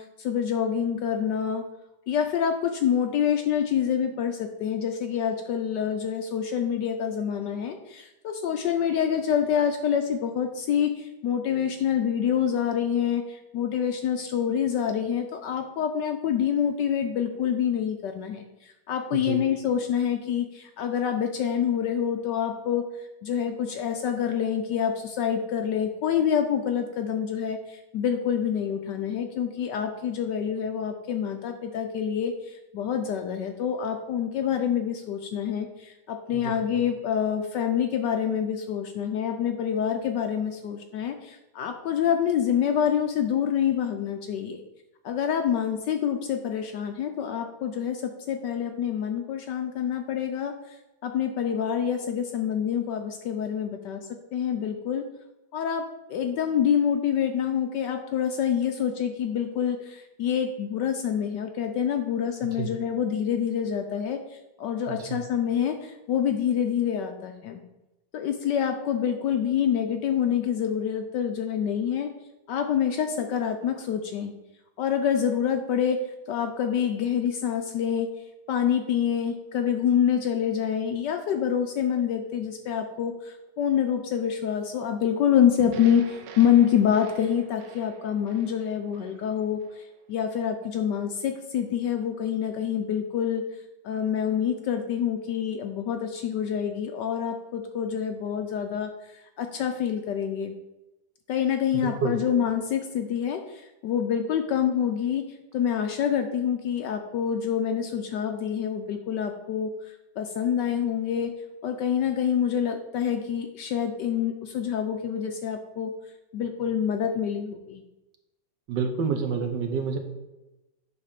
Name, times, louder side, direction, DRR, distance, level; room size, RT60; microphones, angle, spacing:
voice 1, 0.0-1.6 2.1-44.6 45.0-50.8 51.0-54.0 54.3-55.0 55.5-67.6 68.1-72.1 72.5-74.3 74.8-76.0 76.3-78.1 78.5-89.8 90.1-93.4 93.8-100.5 101.3-105.2 105.5-111.3 111.6-115.9 116.3-117.8, left 8 dB, 70° left, 6 dB, 1.1 m, -27 dB
voice 2, 19.1-19.4 36.3-36.5 62.6-62.7 64.9-65.2 101.7-102.1 118.7-120.0, right 6 dB, 65° right, 5 dB, 1.4 m, -28 dB
sound 1, 85.6-89.9, right 6 dB, 85° right, 1.6 m, -45 dB
9.5 x 3.5 x 6.6 m, 0.98 s
omnidirectional pair, 2.3 m